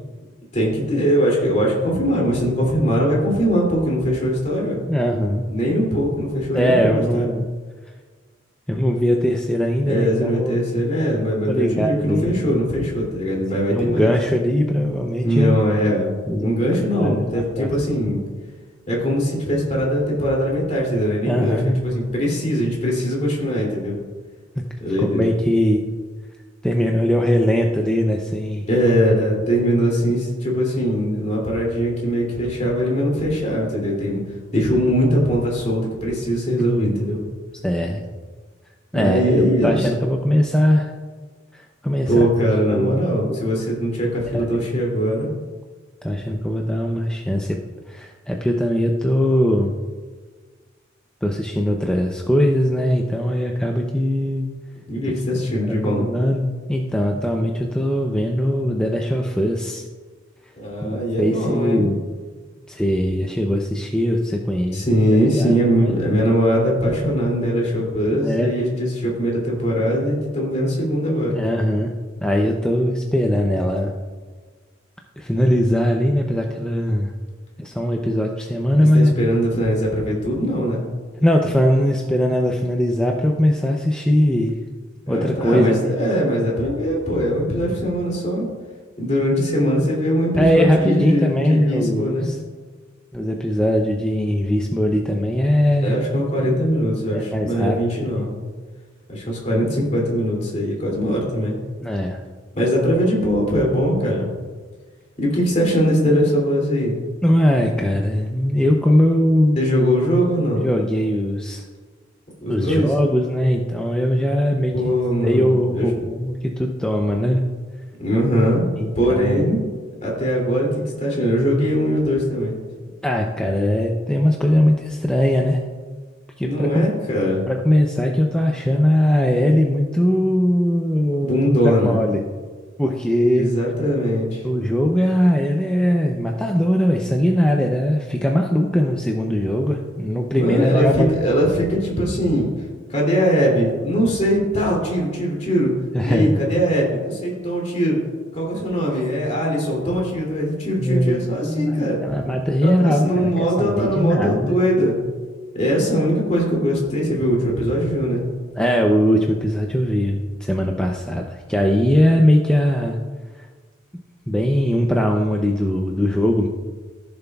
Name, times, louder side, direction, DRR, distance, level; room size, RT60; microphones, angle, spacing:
voice 1, 0.5-4.8 5.5-7.3 9.8-14.1 15.2-18.2 18.9-23.9 24.8-25.3 28.7-34.2 34.5-37.2 38.9-39.9 42.1-45.3 54.9-56.0 60.6-61.8 64.7-71.4 78.9-80.8 85.1-88.5 89.0-92.3 95.8-98.4 99.1-101.6 102.5-104.3 105.2-107.0 109.6-110.6 112.4-112.9 114.7-115.9 118.0-118.7 119.0-119.6 120.0-122.5 126.4-127.4 131.2-132.0 133.4-134.5 140.4-142.5 142.9-145.7 146.0-148.0 148.3-152.0 152.6-155.0 155.5-158.2, equal, 35° left, -3 dB, 2.7 m, -21 dB
voice 2, 4.9-5.5 6.5-7.5 8.7-10.6 11.2-12.4 13.7-15.6 16.3-17.7 21.3-21.8 25.0-25.8 26.6-28.6 36.8-37.0 37.6-38.0 38.9-39.3 39.6-40.9 41.5-42.3 42.7-43.4 44.3-44.5 46.0-47.6 47.9-49.7 51.2-54.5 55.3-59.9 60.8-62.0 62.7-64.9 65.2-65.5 65.8-65.9 68.1-68.5 71.3-71.9 72.2-73.9 75.2-77.1 77.6-79.2 81.2-84.6 85.1-85.9 90.4-92.4 93.1-96.0 97.1-98.3 101.8-102.2 107.2-109.6 110.6-111.6 112.5-114.7 115.2-117.4 118.8-119.4 123.0-125.6 126.4-126.9 127.5-132.2 132.8-133.5 134.4-141.1 145.9-146.5 150.8-154.6 158.6-163.0 163.4-163.5 164.3-166.5, equal, 5° left, 0 dB, 0.5 m, -20 dB
15.0 x 6.9 x 2.3 m, 1.4 s
head